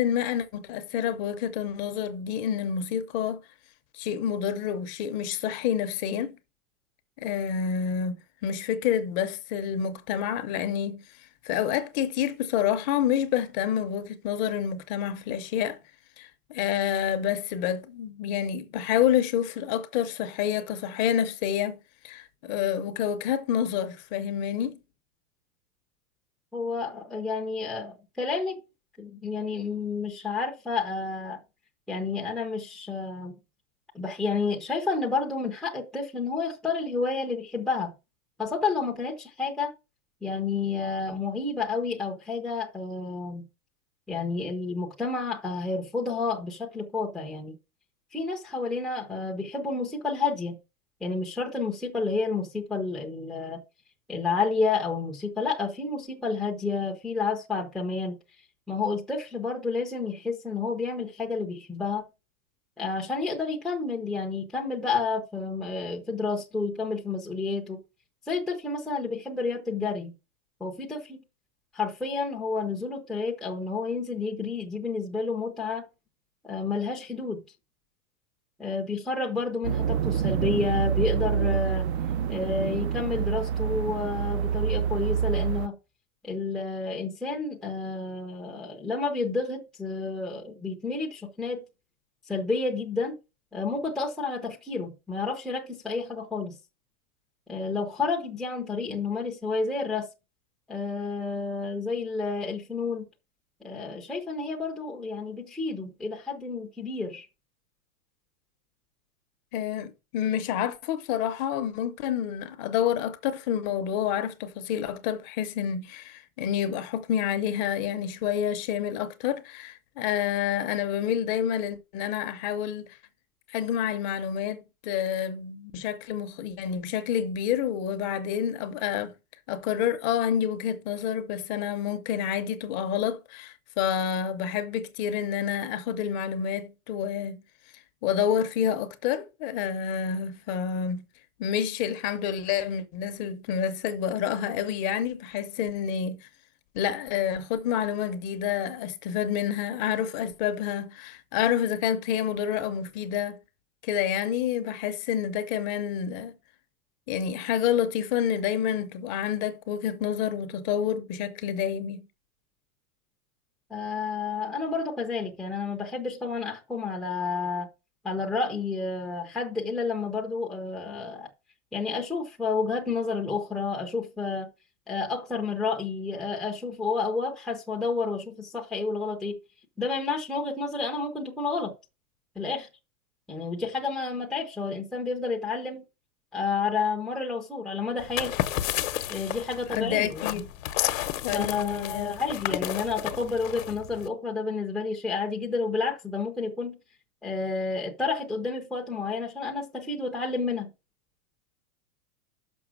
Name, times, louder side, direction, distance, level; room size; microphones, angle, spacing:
voice 1, 0.0-3.4 3.9-6.4 7.2-11.0 11.4-15.8 16.2-24.8 109.5-123.0 123.5-129.1 129.5-137.4 138.0-141.0 141.4-146.3 146.7-153.4 153.8-156.3 157.1-162.0 189.7-190.5 191.2-192.1, left 9 dB, 30° left, 0.7 m, -28 dB
voice 2, 26.5-28.6 29.0-31.4 31.9-33.4 33.9-37.9 38.4-39.7 40.2-43.5 44.1-47.5 48.1-50.6 51.0-53.6 54.1-58.2 58.7-62.1 62.8-67.8 68.3-70.1 70.6-71.2 71.7-75.8 76.4-77.4 78.6-81.9 82.3-85.8 86.2-91.6 92.3-93.2 93.5-96.6 97.5-100.1 100.7-103.1 103.6-107.3 163.7-167.7 168.0-171.3 171.7-174.5 174.9-179.4 179.8-181.7 182.4-182.7 183.3-185.8 186.3-188.4 189.1-190.4 191.3-196.8 197.2-200.7, left 4 dB, ahead, 0.5 m, -30 dB
sound 1, 79.6-85.7, right 8 dB, 50° right, 0.5 m, -27 dB
sound 2, 188.0-194.1, left 13 dB, 65° left, 1.0 m, -31 dB
6.2 x 5.8 x 5.9 m
supercardioid pair, 155°, 42 cm